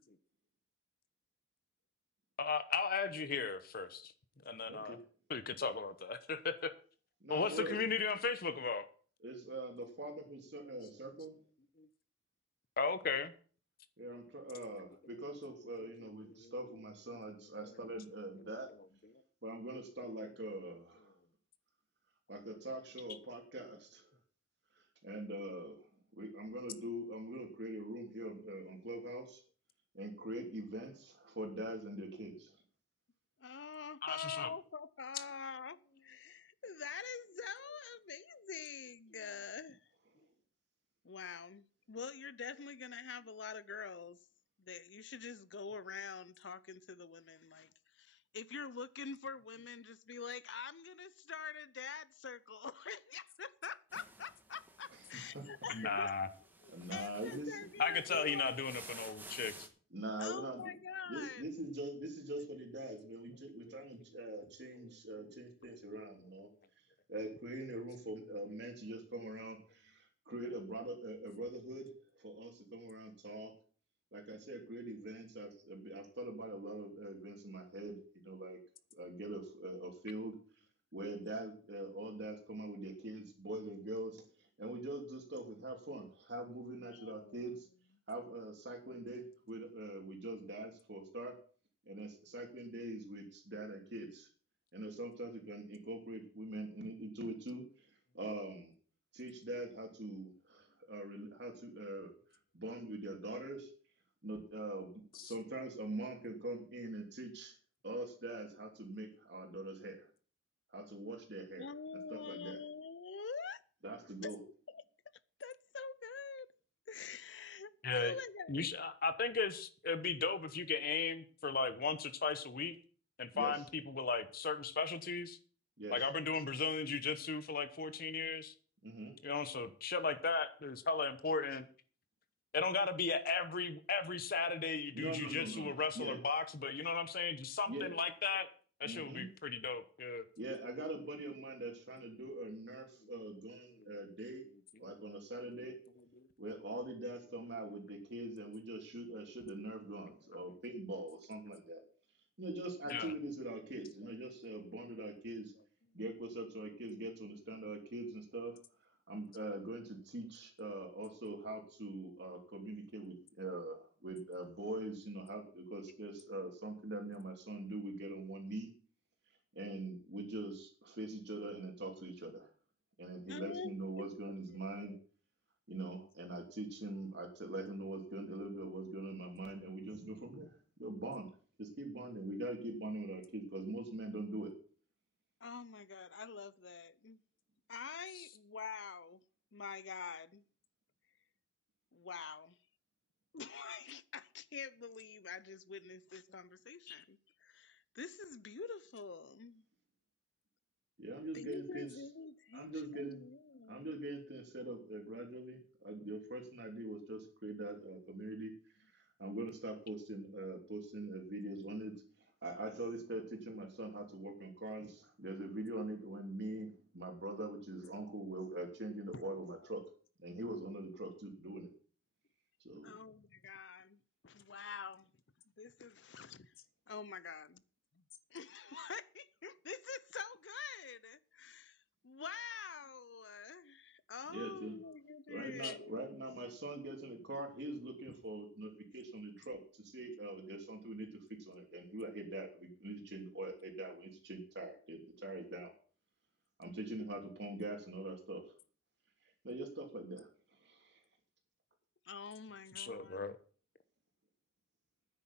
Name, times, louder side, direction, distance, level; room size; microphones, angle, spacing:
voice 1, 2.4-4.1 4.4-5.0 5.3-6.7 7.3-8.9 11.8-11.9 12.8-13.3 14.5-14.6 16.2-16.5 17.1-17.2 34.0-34.5 55.7-56.3 57.8-59.7 105.1-105.2 117.8-118.1 118.5-122.8 123.2-125.4 125.9-128.5 129.2-131.7 132.5-138.5 138.8-140.2 143.8-143.9 152.9-153.1 196.9-197.0 235.6-235.7 252.7-253.4, left 4 dB, 55° left, 1.0 m, -36 dB
voice 2, 4.7-5.0 7.2-7.8 9.2-11.4 14.0-18.7 19.4-21.1 22.3-24.0 25.0-29.4 29.9-32.6 55.3-55.5 55.8-55.9 56.7-57.6 59.9-60.7 61.1-66.5 67.1-71.9 72.2-73.5 74.1-78.0 78.2-78.6 78.9-80.4 80.9-84.3 84.6-87.7 88.1-91.4 91.9-94.3 94.7-97.7 98.1-98.7 99.1-102.1 102.5-103.7 104.2-107.6 107.8-110.0 110.7-111.7 112.1-112.6 113.8-114.4 123.3-123.6 125.8-126.0 128.8-129.2 134.9-136.2 137.7-137.9 138.8-139.3 140.4-144.4 144.8-145.8 146.4-151.8 152.4-155.5 155.9-158.6 159.1-168.7 169.5-172.5 173.0-175.0 175.7-181.3 181.6-184.5 201.0-201.9 202.5-203.2 203.7-208.5 208.9-212.0 212.4-219.8 220.2-221.7 222.6-222.9 234.3-234.8 235.3-245.7 246.6-248.5 249.4-250.3 250.6-251.0, right 1 dB, 65° right, 3.0 m, -44 dB
voice 3, 33.4-35.8 36.0-39.8 41.0-44.2 44.6-56.1 56.6-58.6 60.2-61.4 86.9-87.5 111.6-113.6 114.2-114.4 114.7-114.8 115.4-116.5 116.9-118.7 173.2-173.7 174.6-175.0 185.4-187.2 187.7-189.2 189.5-190.4 191.9-192.6 193.3-199.6 201.3-203.9 219.3-219.4 222.8-225.1 225.6-226.5 226.9-227.6 227.9-228.0 228.3-231.8 232.0-236.0 252.0-253.4, left 5 dB, 70° left, 0.7 m, -46 dB
sound 1, 53.9-59.7, right 2 dB, 10° right, 1.5 m, -55 dB
9.9 x 8.4 x 7.5 m
head